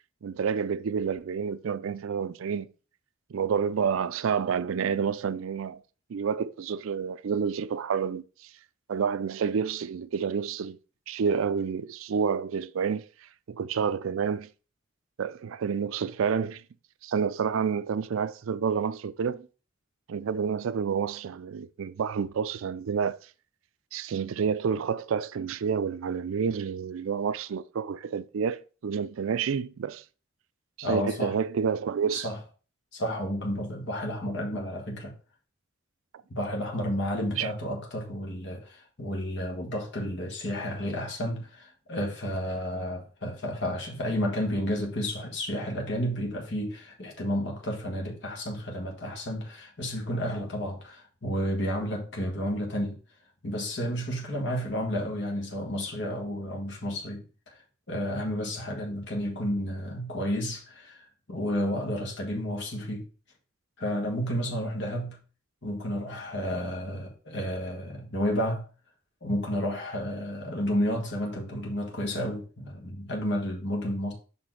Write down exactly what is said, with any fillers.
وانت راجع بتجيب ال أربعين و اتنين وأربعين تلاتة وأربعين. الموضوع بيبقى صعب على البني آدم أصلا إن هو يواكب في الظروف في ظل الظروف الحارة دي. الواحد محتاج يفصل كده، يفصل كتير أوي، أسبوع أو أسبوعين، ممكن شهر كمان. لا، محتاج إني أفصل فعلا. بس أنا الصراحة أنت ممكن عايز تسافر بره مصر وكده. أنا بحب إن أنا أسافر جوه مصر، يعني البحر المتوسط عندنا اسكندرية، طول الخط بتاع اسكندرية والعلمين واللي هو مرسى مطروح والحتت ديت، طول ما أنت ماشي بس أي اه حتة هناك صح كده كويسة. صح صح. وممكن برضه البحر الأحمر أجمل على فكرة. البحر الأحمر المعالم بتاعته أكتر، وال... وال... والضغط السياحي عليه أحسن. آه، ف... ف... ف... فعش- في أي مكان بينجذب فيه السح- السياح الأجانب بيبقى فيه اهتمام أكتر، فنادق أحسن، خدمات أحسن، بس بيكون أغلى طبعا، وبيعاملك بعملة تانية. بس مش مشكلة معايا في العملة أوي، يعني سواء مصرية أو أو مش مصرية. آه، أهم بس حاجة المكان يكون آه، كويس، و- وأقدر أستجم وأفصل فيه. فأنا ممكن مثلا أروح دهب، وممكن أروح آه، آه، نويبع، وممكن أروح آه، دمياط. زي ما أنت بتقول دمياط كويسة أوي، من أجمل المدن مصر.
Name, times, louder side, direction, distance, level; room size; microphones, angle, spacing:
voice 1, 0.2-2.7 3.3-5.8 6.1-8.5 8.9-10.8 11.1-13.0 13.5-14.5 15.2-16.6 17.0-19.5 20.1-23.2 23.9-30.0 30.8-32.3 37.4-37.5, right 6 dB, 80° right, 0.4 m, -29 dB
voice 2, 30.8-31.3 32.1-32.4 32.9-35.2 36.3-53.0 53.4-57.6 57.9-63.1 63.8-65.2 65.6-68.7 69.2-74.1, equal, 55° left, 1.3 m, -31 dB
5.6 x 4.3 x 4.5 m
head